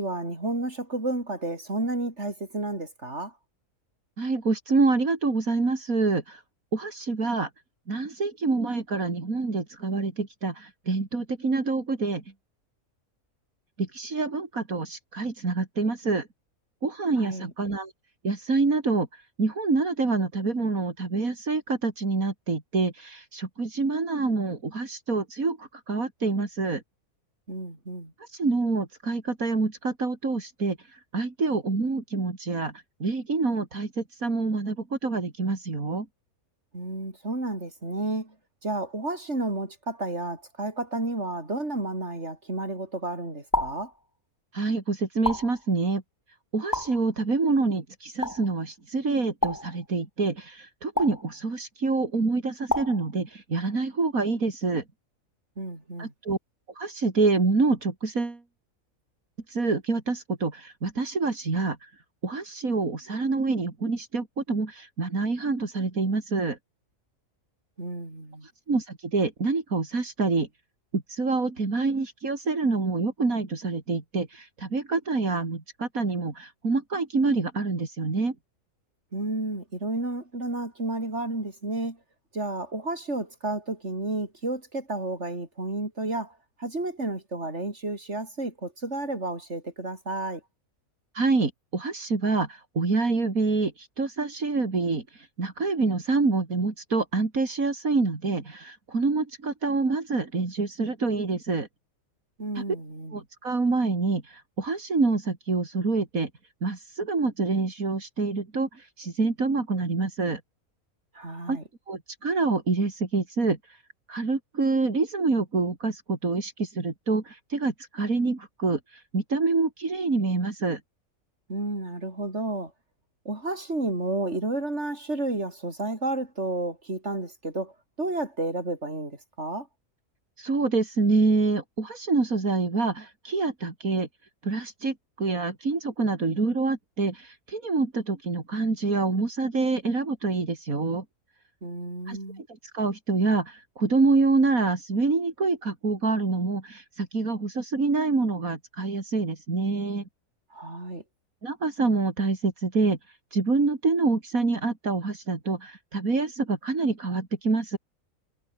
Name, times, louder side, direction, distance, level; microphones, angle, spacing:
voice 1, 0.0-3.3 17.2-17.5 27.5-28.1 36.7-38.3 38.6-43.9 55.6-56.1 67.8-68.5 79.1-82.0 82.3-86.3 86.6-90.4 102.4-103.2 111.1-111.6 121.5-122.7 123.3-129.7 141.6-142.4 150.5-151.0, right 2 dB, 50° right, 6.0 m, -31 dB
voice 2, 4.2-6.4 6.7-7.5 7.9-12.2 13.8-16.3 16.8-17.9 18.2-26.8 28.2-32.7 33.0-36.1 44.5-46.0 46.5-54.8 56.0-56.4 56.8-58.4 59.5-61.9 62.2-66.6 68.7-70.5 70.9-78.3 91.1-101.7 102.6-102.7 103.1-106.3 106.6-110.4 111.5-111.6 111.9-113.8 114.1-120.8 130.4-134.1 134.4-141.0 142.1-142.5 142.7-150.0 151.4-153.0 153.3-157.8, right 3 dB, 75° right, 3.8 m, -26 dB
sound 1, 43.5-43.9 45.2-45.6 46.7-47.1 48.2-48.5 49.4-49.8 51.0-51.3 52.7-53.1, left 1 dB, 10° left, 3.2 m, -29 dB
omnidirectional pair, 1.5 m